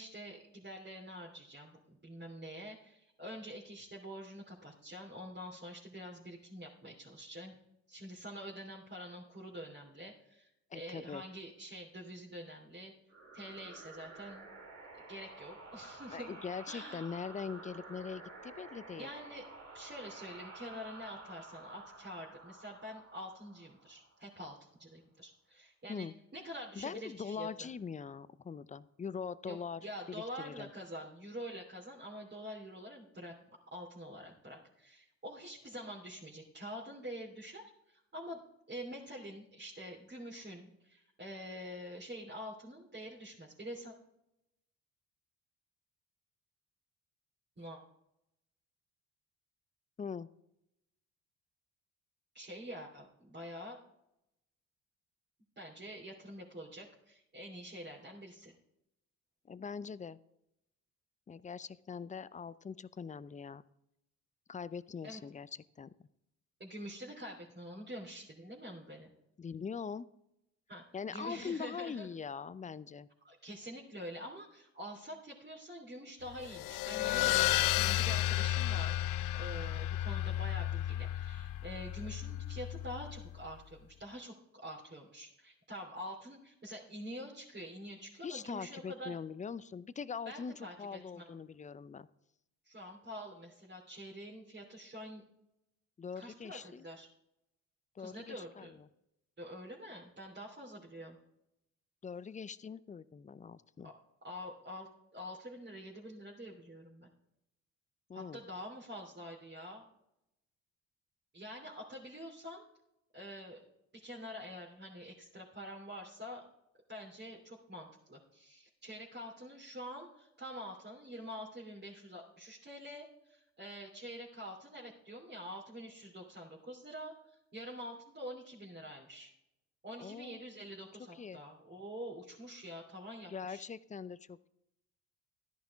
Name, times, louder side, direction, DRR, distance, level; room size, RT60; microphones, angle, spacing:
voice 1, 0.0-7.6 7.9-12.9 13.3-14.4 15.1-16.3 16.7-17.1 19.0-19.4 19.7-26.1 26.3-27.7 29.5-33.4 33.7-38.4 38.7-43.9 47.6-47.8 52.3-53.8 55.6-58.5 65.0-65.2 66.6-69.1 70.7-70.8 71.1-72.1 73.2-78.9 79.3-89.2 90.2-91.3 92.6-95.2 96.1-97.1 98.0-98.7 99.4-101.2 103.8-103.9 104.2-107.1 108.1-109.9 111.3-112.6 113.1-113.7 113.9-116.4 116.9-129.3 129.8-133.6, equal, 30° right, -4 dB, 3.0 m, -46 dB
voice 2, 10.7-11.2 16.1-19.1 25.9-26.1 26.8-29.8 30.1-30.7 50.0-50.3 59.5-60.2 61.3-63.6 64.5-65.5 65.8-66.1 69.4-70.1 70.9-73.1 88.2-92.1 96.0-96.9 98.0-98.9 102.0-103.9 108.1-108.4 130.0-130.4 131.2-131.4 133.3-134.5, left 6 dB, 20° left, 17 dB, 0.6 m, -42 dB
sound 1, 13.1-24.4, right 2 dB, 85° right, 2.6 m, -51 dB
sound 2, 76.4-83.4, left 14 dB, 70° left, 0.6 m, -33 dB
13.5 x 10.5 x 3.6 m, 0.83 s
hypercardioid pair, 65°, 35 cm